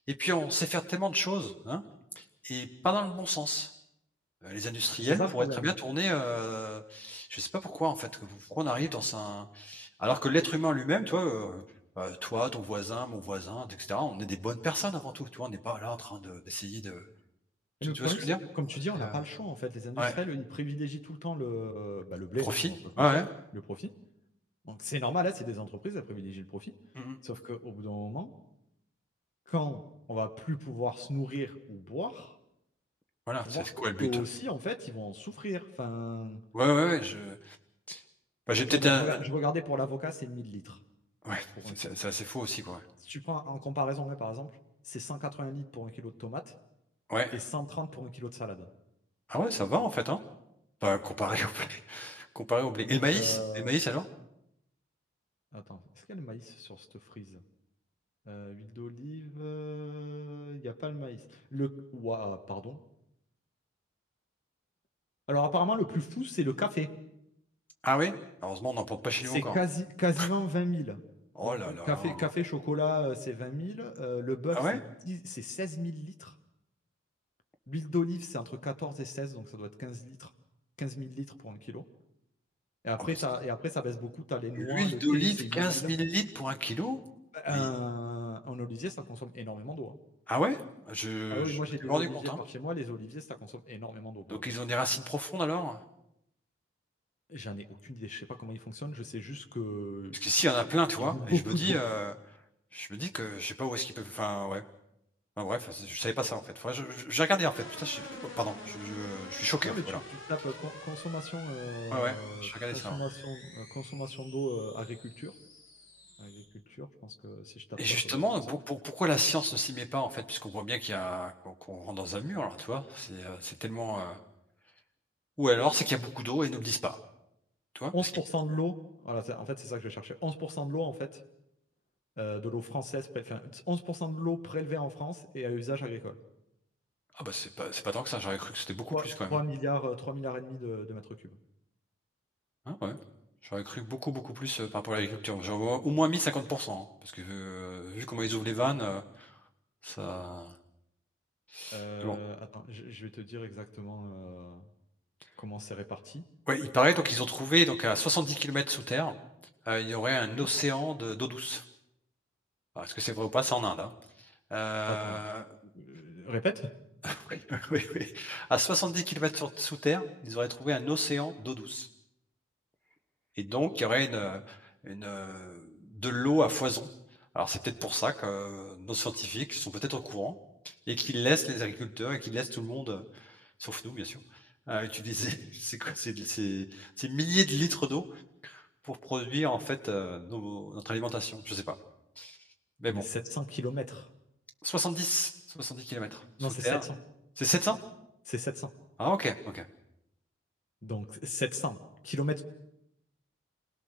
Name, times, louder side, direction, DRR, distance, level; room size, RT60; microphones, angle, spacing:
voice 1, 0.2-1.8 2.1-3.7 4.4-11.6 12.0-17.0 17.8-18.4 19.0-19.2 20.0-20.1 22.4-22.7 23.0-23.3 26.9-27.2 33.3-34.2 36.5-37.6 37.9-38.0 38.5-39.2 41.2-42.8 47.1-47.4 49.3-50.2 50.8-54.0 67.8-68.1 68.4-69.6 70.2-70.3 71.3-72.2 74.5-74.8 83.0-83.2 84.6-87.0 87.5-87.7 90.3-90.6 90.9-91.6 91.9-92.4 94.3-95.8 100.2-102.1 102.7-104.6 105.4-110.0 111.9-113.0 117.8-124.2 125.4-127.0 127.7-128.1 137.1-139.4 142.7-143.0 143.5-149.3 149.8-150.5 151.5-152.2 156.5-159.2 159.7-161.6 162.8-163.9 164.5-165.4 167.0-171.9 173.4-176.9 177.3-180.3 180.6-191.7 192.2-192.4 192.8-193.0 194.6-196.8 197.4-197.8 199.0-199.7, equal, 10° left, 7 dB, 1.2 m, -32 dB
voice 2, 5.0-5.7 17.8-23.0 23.7-23.9 24.6-26.7 27.2-28.3 29.5-29.8 30.1-32.3 33.4-33.7 34.0-36.4 38.7-40.8 41.6-42.0 43.0-44.5 44.8-46.5 47.3-48.7 52.8-53.7 55.5-57.4 58.3-62.8 65.3-66.9 69.2-71.0 71.4-74.6 75.0-76.3 77.7-80.3 80.8-81.8 82.8-85.9 87.3-90.0 91.3-94.4 97.3-100.2 101.0-101.8 109.6-110.0 110.3-115.3 116.2-116.4 116.8-117.8 118.1-118.2 118.5-118.6 127.9-131.2 132.2-136.2 138.9-141.0 151.7-154.6 155.4-156.2 160.4-160.5 164.9-165.2 165.7-166.7 192.9-194.1 196.4-196.8 198.3-198.7 200.8-201.8 202.0-202.4, left 1 dB, 40° left, 9 dB, 1.3 m, -35 dB
sound 1, 107.5-116.4, left 2 dB, 85° left, 4.7 m, -47 dB
26.5 x 19.5 x 6.6 m, 0.78 s
head